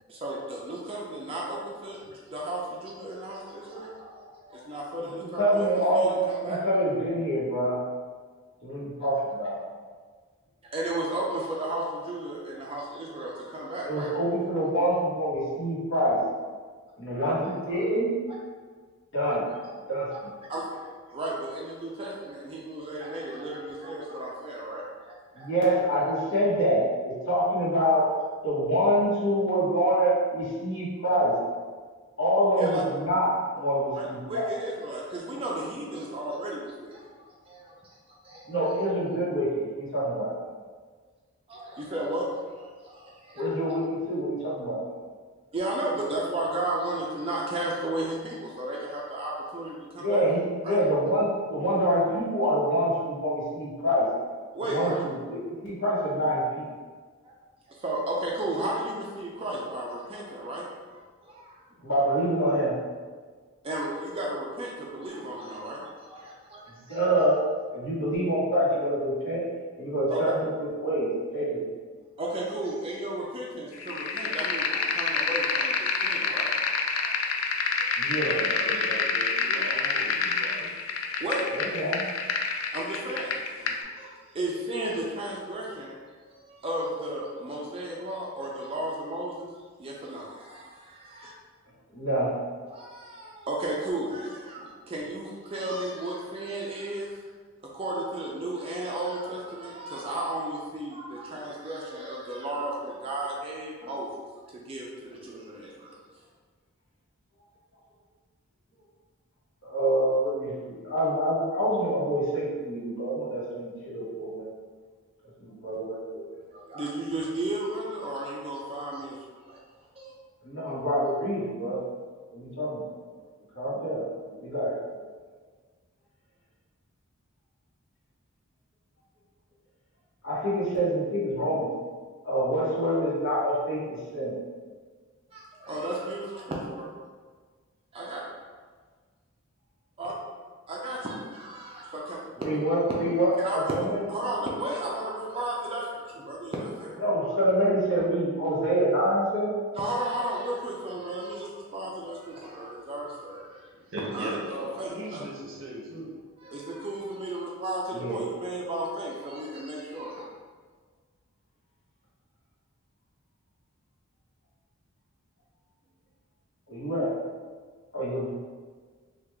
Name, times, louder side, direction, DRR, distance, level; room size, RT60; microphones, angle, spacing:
voice 1, 0.1-6.6 10.7-14.1 17.4-17.8 19.3-19.7 20.1-20.2 20.5-25.5 32.6-32.8 33.9-37.0 37.5-37.7 38.1-38.7 41.5-42.3 42.6-43.7 45.5-50.2 50.6-50.8 54.5-55.0 57.2-57.3 57.7-60.6 60.9-61.6 63.6-67.0 70.1-70.2 72.2-76.5 77.0-77.1 77.8-77.9 78.2-78.3 81.2-81.6 82.7-89.5 89.8-91.3 92.7-97.2 97.7-104.1 104.5-106.0 116.5-119.2 119.5-119.6 119.9-120.1 135.3-136.6 137.9-138.2 140.0-140.1 140.7-142.2 142.5-142.6 142.9-143.1 143.4-147.4 149.7-153.7 154.0-155.3 156.4-160.3, right 1 dB, 25° right, -3 dB, 0.4 m, -34 dB
voice 2, 5.2-7.8 8.6-9.6 13.8-16.2 17.0-18.1 19.1-19.4 19.9-20.1 25.4-28.0 28.4-31.3 32.2-34.4 38.5-40.3 43.4-44.8 50.0-54.1 54.6-56.7 61.8-62.7 66.9-67.4 67.7-69.4 69.8-70.5 70.8-71.6 78.0-78.4 81.6-82.1 91.9-92.3 109.6-114.5 115.4-116.3 120.4-121.8 122.3-122.8 123.6-125.0 130.2-131.7 132.2-134.3 142.4-144.0 147.0-149.5 157.9-158.2 166.7-167.1 167.9-168.3, equal, 55° left, -7 dB, 1.1 m, -26 dB
sound 1, 73.8-83.8, left 5 dB, 75° left, 0.3 m, -28 dB
voice 3, 78.2-80.7 153.9-156.1, right 1 dB, 65° right, -2 dB, 0.6 m, -37 dB
3.1 x 2.3 x 3.4 m, 1.5 s
head